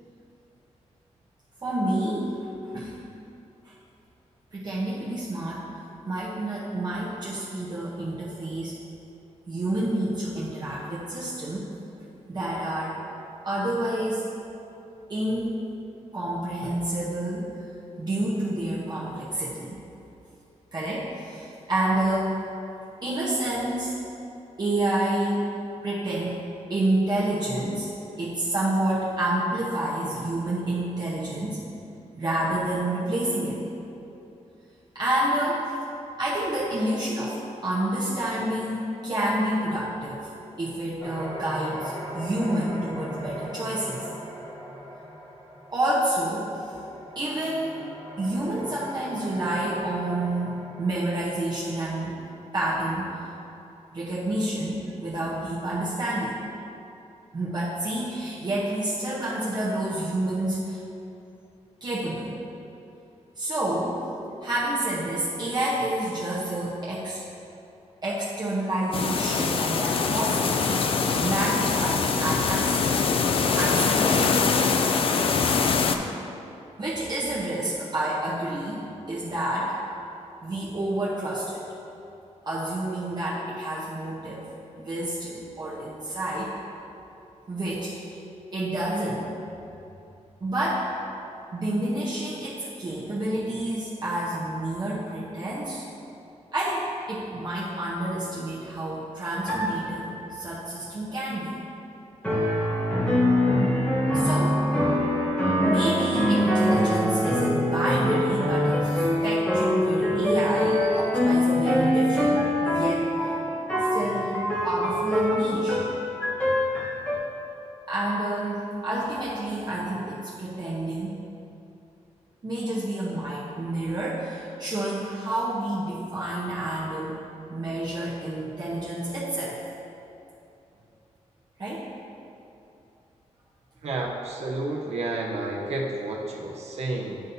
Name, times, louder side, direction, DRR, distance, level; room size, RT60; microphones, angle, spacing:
voice 1, 1.6-2.5 2.7-2.9 3.6-3.8 4.5-5.6 6.0-8.7 9.5-11.7 12.3-13.0 13.4-14.2 15.1-15.5 16.1-17.5 18.0-19.8 20.7-22.4 23.0-23.9 24.6-25.4 25.8-26.4 26.7-27.9 28.2-31.6 32.2-33.6 34.9-35.7 36.2-40.3 40.6-44.0 45.7-46.7 47.1-47.8 48.2-52.2 52.5-53.2 53.9-56.4 57.3-60.8 61.8-62.4 63.4-64.1 64.4-67.2 68.0-70.7 71.1-72.8 73.5-74.6 76.8-78.8 79.1-79.8 80.4-81.6 82.5-84.5 84.8-86.5 87.5-88.2 88.5-89.3 90.4-90.9 91.5-95.8 96.5-101.5 104.1-104.7 105.6-113.4 113.8-115.8 117.9-121.2 122.4-127.2 127.5-129.6 131.6-131.9, right 1 dB, 35° right, -8 dB, 0.8 m, -29 dB
sound 1, 41.0-52.4, equal, 30° left, 1.3 m, -40 dB
sound 2, 68.9-76.0, left 5 dB, 50° left, 0.4 m, -23 dB
sound 3, 99.4-100.0 102.2-117.2, left 1 dB, 10° left, 1.1 m, -24 dB
voice 2, 133.8-137.2, right 2 dB, 60° right, -1 dB, 0.8 m, -30 dB
10.5 x 4.1 x 2.7 m, 2.8 s
wide cardioid pair, 165°, 12 cm